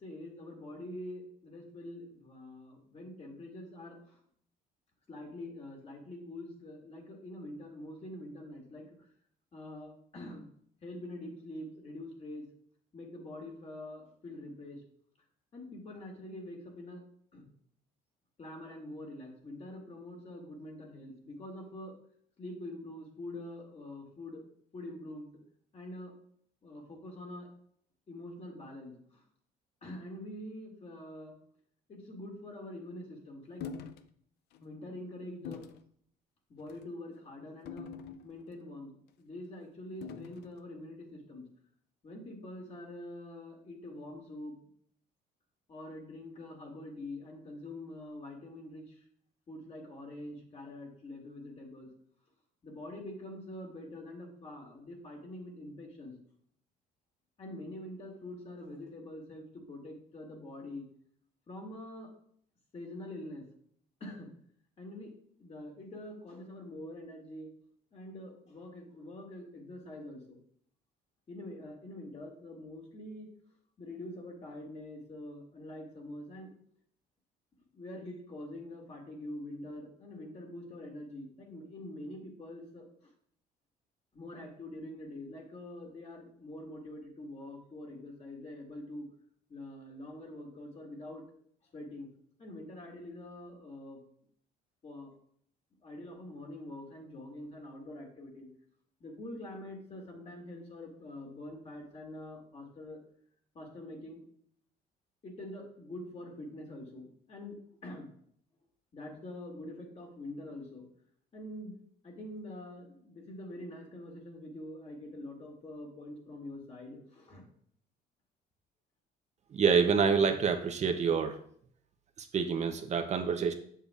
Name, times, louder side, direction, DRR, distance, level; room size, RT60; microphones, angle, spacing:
voice 1, 0.0-4.2 5.1-8.9 9.5-10.5 10.8-12.5 12.9-14.8 15.5-17.0 17.3-17.5 18.4-22.0 22.4-24.4 24.7-25.4 25.7-26.1 26.6-27.5 28.1-29.2 29.8-31.3 31.9-33.7 34.6-35.7 36.5-37.9 38.2-41.5 42.0-44.5 45.7-49.0 49.5-51.9 52.6-56.1 57.4-60.9 61.5-62.1 62.7-63.4 64.0-64.3 64.8-65.1 65.4-67.5 67.9-70.4 71.3-73.3 73.8-76.5 77.7-83.1 84.1-89.1 89.5-91.2 91.7-92.1 92.4-94.0 94.8-95.1 95.8-98.5 99.0-103.0 103.5-104.2 105.2-108.1 108.9-110.8 111.3-111.8 112.0-117.4, left 1 dB, 40° left, 0 dB, 2.0 m, -45 dB
jug impacts, 33.6-34.0 34.5-34.7 35.4-35.8 36.6-36.9 37.7-38.6 40.0-40.5, left 6 dB, 75° left, 0.5 m, -44 dB
voice 2, 119.5-121.4 122.2-123.5, right 6 dB, 40° right, 6 dB, 0.6 m, -27 dB
7.3 x 6.6 x 2.4 m, 0.63 s
cardioid pair, 110°, 17 cm